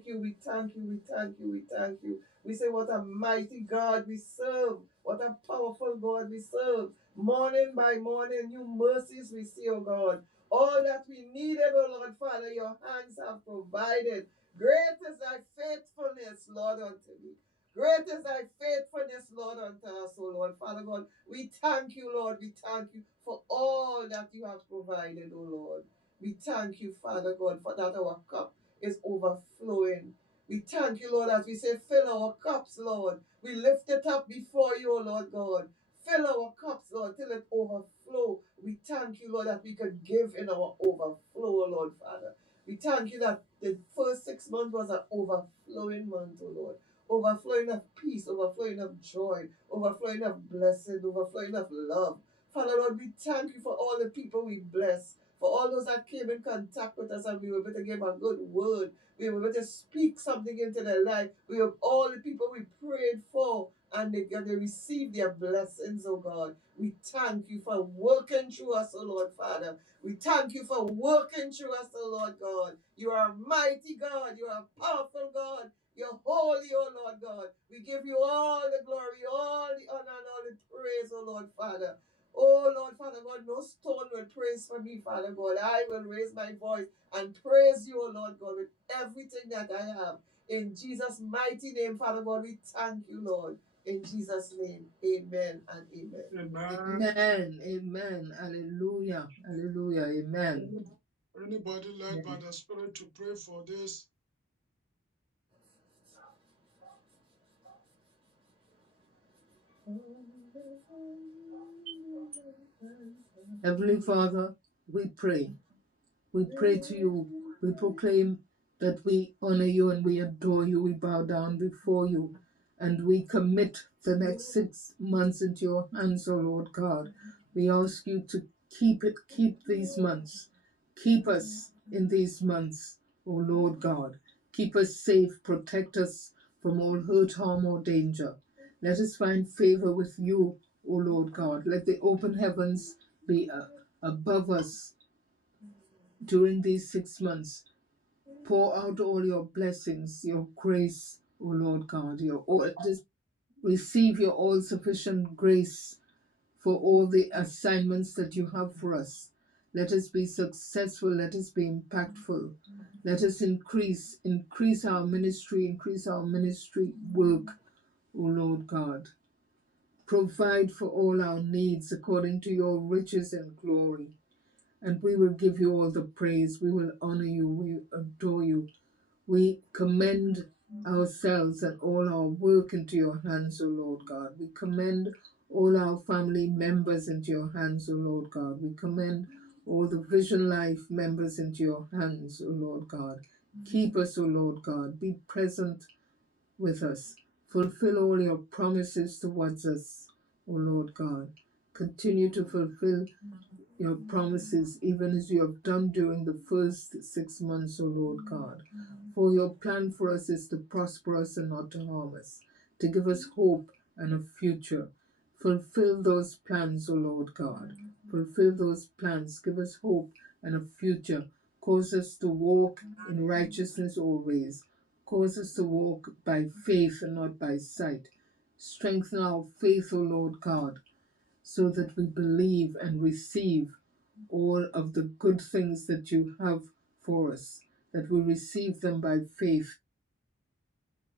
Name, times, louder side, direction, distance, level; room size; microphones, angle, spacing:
voice 1, 0.0-2.2 2.4-10.2 10.5-14.2 14.5-17.3 17.7-25.8 26.2-28.5 28.8-30.1 30.5-33.2 33.4-35.7 36.1-42.3 42.7-46.8 47.1-52.2 52.5-55.0 55.4-58.9 59.2-63.7 63.9-69.8 70.0-75.7 76.0-81.9 82.3-86.8 87.1-90.2 90.5-93.6 93.8-96.3 106.1-106.3 106.8-107.0 107.6-107.8 109.9-114.0 116.5-118.0 124.2-124.4 127.0-127.1 129.7-130.2 131.1-131.6 131.9-132.1 133.6-134.0 136.9-137.0 138.6-138.7 141.1-141.5 143.3-143.8 145.6-145.7 148.3-148.6 156.9-157.0 158.3-158.4 162.0-162.1 162.7-163.1 164.9-165.1 166.9-167.4 180.1-180.3 180.7-181.0 184.0-184.1 189.3-189.5 193.5-194.0 203.2-203.4 204.0-204.6 208.1-209.1 210.0-210.1 213.1-213.3 217.5-218.1 222.8-223.6 234.2-234.3, left 1 dB, 25° right, 1.3 m, -32 dB
voice 2, 96.3-97.0 100.6-100.9 101.3-104.0 152.5-152.9 153.6-153.7, right 3 dB, 85° right, 1.2 m, -39 dB
voice 3, 96.9-100.7 102.1-102.4 113.6-114.5 114.9-115.5 116.3-117.3 117.6-118.4 118.8-122.3 122.8-127.3 127.5-128.4 128.7-130.4 131.0-131.7 131.9-132.9 133.3-134.1 134.5-136.3 136.6-138.3 138.8-140.5 140.8-142.9 143.3-143.7 144.0-144.9 146.3-147.6 148.4-151.1 151.4-153.0 153.6-155.9 156.6-159.2 159.7-162.5 163.0-167.4 168.1-169.0 170.1-174.1 174.8-178.6 179.3-180.4 180.8-185.2 185.5-189.2 189.7-193.2 193.7-195.8 196.6-197.1 197.5-199.8 200.5-201.3 201.7-203.1 203.8-208.9 209.2-212.2 212.8-213.6 214.0-214.9 215.4-217.7 218.1-220.1 220.4-221.2 221.6-222.7 223.0-224.6 225.1-228.0 228.6-230.7 231.4-233.7 234.3-236.6 237.0-237.6 237.9-239.7, right 1 dB, 45° right, 0.7 m, -29 dB
6.2 x 2.3 x 2.4 m
head